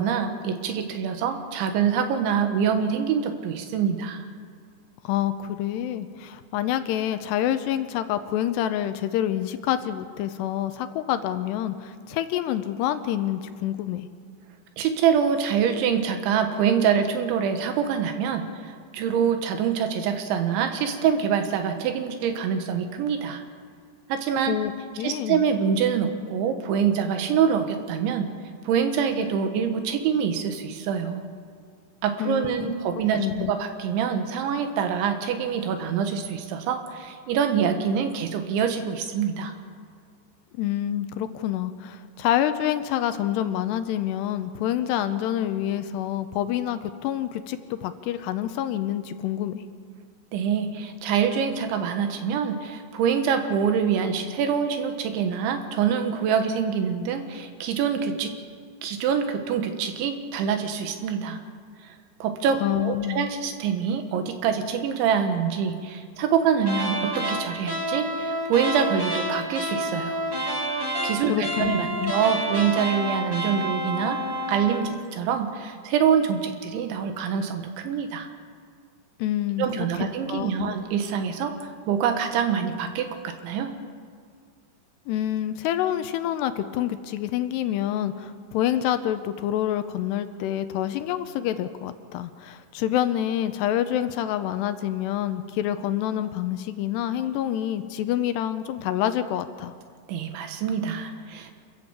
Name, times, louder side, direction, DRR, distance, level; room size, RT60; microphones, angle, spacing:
voice 1, 0.0-4.3 14.8-23.4 24.1-24.6 25.0-28.3 28.7-31.2 32.0-39.5 50.3-58.3 58.8-61.4 61.8-62.0 62.2-70.2 71.0-74.2 74.5-78.3 79.6-83.7 100.1-101.5, right 7 dB, 90° right, 7 dB, 3.8 m, -25 dB
voice 2, 5.0-14.1 24.5-25.5 32.2-32.7 33.1-33.5 40.5-49.6 62.6-63.3 71.3-72.1 79.2-80.7 85.1-99.7, left 11 dB, 80° left, 10 dB, 2.8 m, -27 dB
sound 1, 66.6-74.9, right 1 dB, 15° right, 0.8 m, -29 dB
26.5 x 15.5 x 7.4 m, 2.1 s
omnidirectional pair, 5.2 m